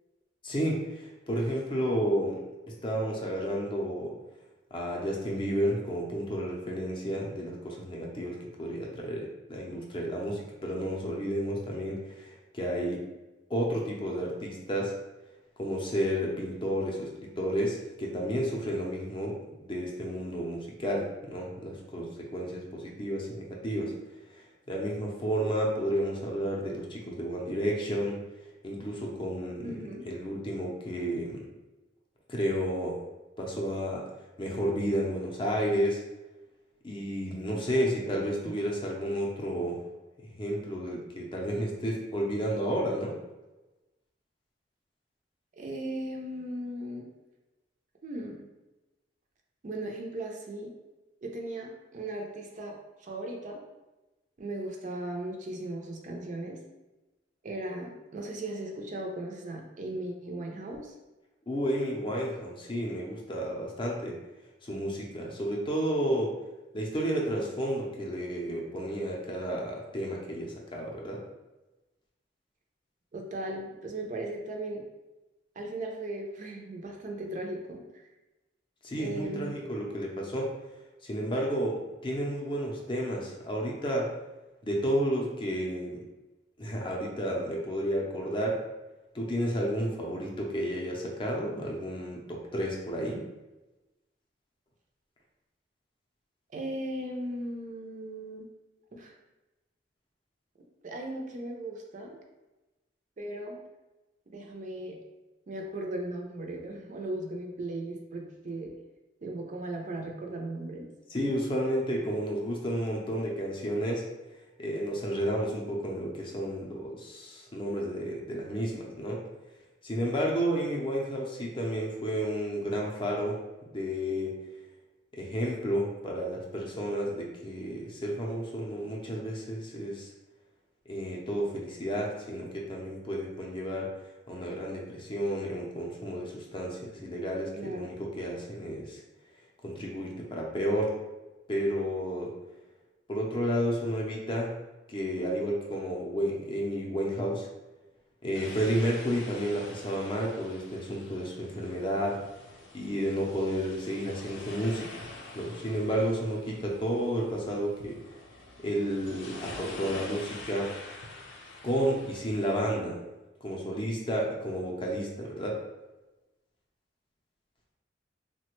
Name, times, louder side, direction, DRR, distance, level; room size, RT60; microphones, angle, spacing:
voice 1, 0.4-2.4 2.8-4.1 4.7-13.0 13.5-14.9 15.6-23.9 24.3-24.4 24.7-28.2 28.6-29.7 30.0-31.4 32.3-33.0 33.4-34.0 34.4-36.0 36.8-39.8 40.4-43.1 61.5-64.2 64.6-66.4 66.7-71.2 78.8-80.5 81.0-84.1 84.6-86.0 86.6-88.6 89.1-93.2 111.1-114.1 114.6-119.2 119.8-123.4 123.7-124.3 125.1-130.1 130.9-133.9 134.3-139.0 139.6-141.0 141.5-142.3 143.1-144.5 144.9-147.5 148.2-152.2 152.7-155.0 155.3-158.0 158.6-160.7 161.6-163.0 163.4-165.6, equal, 30° left, -1 dB, 0.5 m, -31 dB
voice 2, 29.6-30.1 37.7-38.5 45.5-47.1 48.0-48.4 49.6-50.7 51.2-53.6 54.4-56.6 57.4-60.9 73.1-74.8 75.6-77.8 79.0-79.5 96.5-98.5 98.9-99.1 100.8-102.2 103.2-103.6 104.3-105.0 105.5-108.7 109.2-110.9 137.5-137.9, right 1 dB, 45° right, 1 dB, 0.4 m, -37 dB
sound 1, 148.3-162.7, left 2 dB, 80° left, 0.5 m, -46 dB
3.2 x 2.1 x 3.0 m, 1.1 s
head